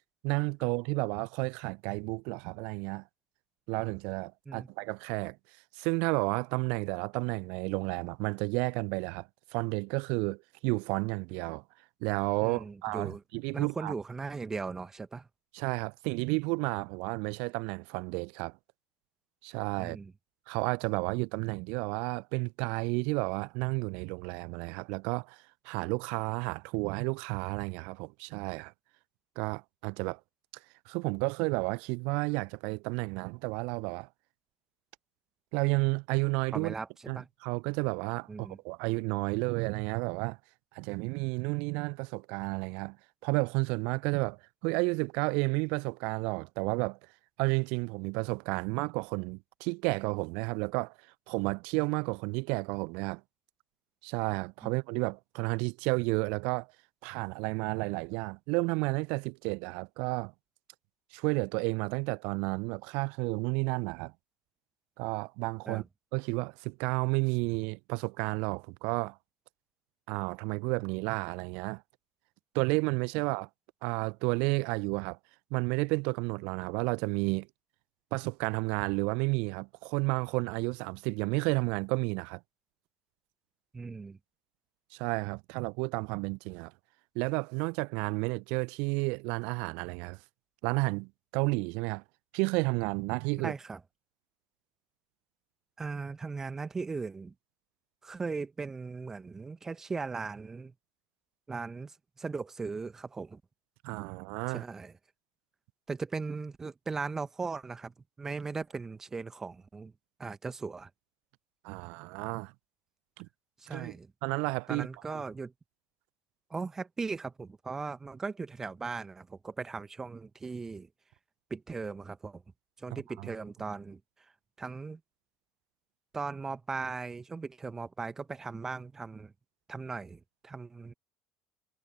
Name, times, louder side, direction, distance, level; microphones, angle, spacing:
voice 1, 0.2-3.0 3.7-5.4 5.7-11.6 12.0-13.9 15.5-18.6 19.4-20.0 20.5-28.7 29.4-30.2 30.9-34.1 35.5-36.7 37.1-40.4 40.7-43.0 43.2-47.0 47.4-50.9 51.3-53.2 54.0-56.7 57.0-60.3 61.1-64.1 65.0-65.8 66.1-69.2 70.1-71.8 72.5-73.5 73.8-75.2 75.5-77.5 78.1-82.4 84.9-86.7 87.1-90.2 90.6-92.0 92.3-93.5 103.8-104.6 111.6-112.5 113.2-113.3 113.7-113.9 114.2-115.2 122.9-123.3, right 30 dB, 55° right, 1.1 m, -31 dB
voice 2, 12.4-13.2 13.5-15.3 19.8-20.1 36.5-37.3 38.3-38.6 54.6-54.7 65.7-65.9 83.7-84.2 93.4-93.8 95.8-97.3 98.0-100.7 101.5-103.4 104.5-105.0 105.9-109.9 110.2-110.9 113.6-114.1 114.7-115.5 116.5-120.9 121.5-122.4 122.8-124.3 124.6-125.0 126.1-129.3 129.7-130.9, right 4 dB, 20° right, 1.7 m, -38 dB
figure-of-eight pair, 65°, 2 cm